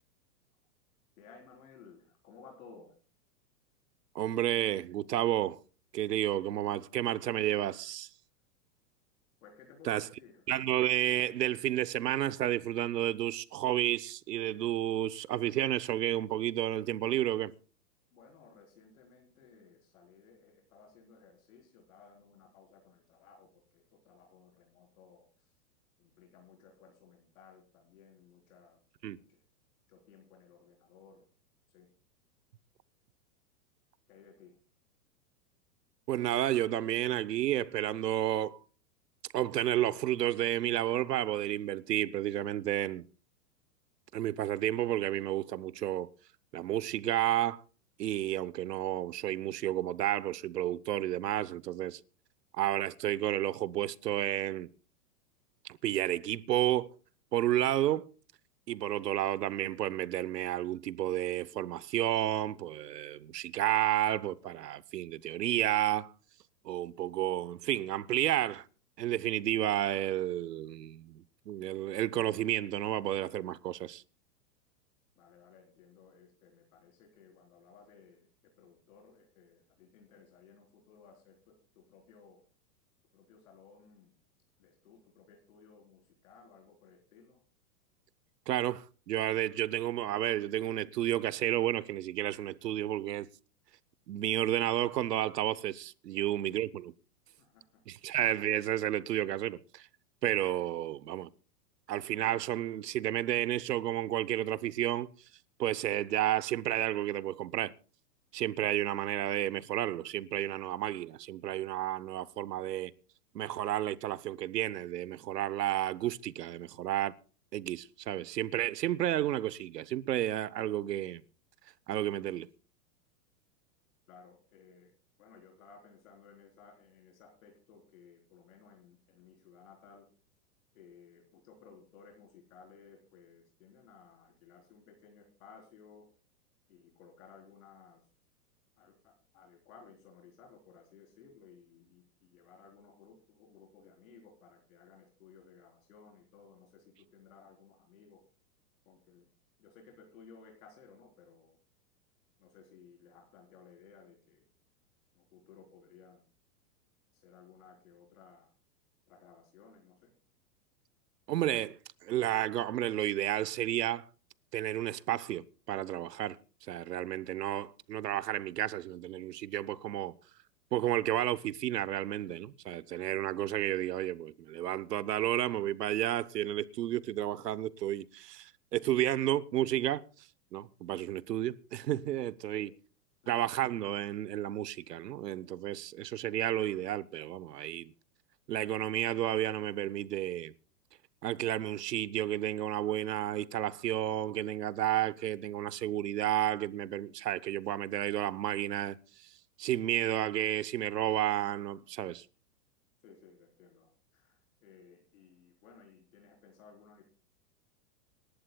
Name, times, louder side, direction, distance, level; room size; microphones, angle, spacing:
voice 1, 1.2-3.0 9.4-10.5 18.1-25.5 26.0-28.8 29.3-29.4 29.9-31.2 31.7-31.9 34.1-34.6 75.2-82.4 83.1-84.2 84.6-87.4 96.2-96.3 97.4-97.8 124.1-124.9 125.2-130.1 130.7-136.1 136.7-138.0 138.8-148.2 148.9-149.3 149.6-151.6 152.4-154.4 155.1-156.2 157.1-158.5 159.1-160.1 182.5-182.7 183.2-183.4 203.0-207.0, left 6 dB, 60° left, 4.0 m, -58 dB
voice 2, 4.1-5.6 5.9-8.1 9.9-10.0 10.5-17.5 29.0-29.2 36.1-38.6 39.3-43.1 44.1-46.1 46.5-47.6 48.0-52.0 52.5-54.7 55.8-56.9 57.3-58.1 58.7-66.1 66.6-68.7 69.0-74.0 88.5-93.3 94.1-96.9 97.9-99.9 100.2-101.3 101.9-105.1 105.6-107.7 108.3-112.9 113.3-117.1 117.5-121.2 121.9-122.5 161.3-164.1 164.5-166.4 166.7-170.1 170.7-180.0 180.5-182.7 183.3-187.9 188.5-190.5 191.2-199.3 199.6-202.2, right 13 dB, 85° right, 0.9 m, -31 dB
26.5 x 11.5 x 2.3 m
hypercardioid pair, 145°, 47 cm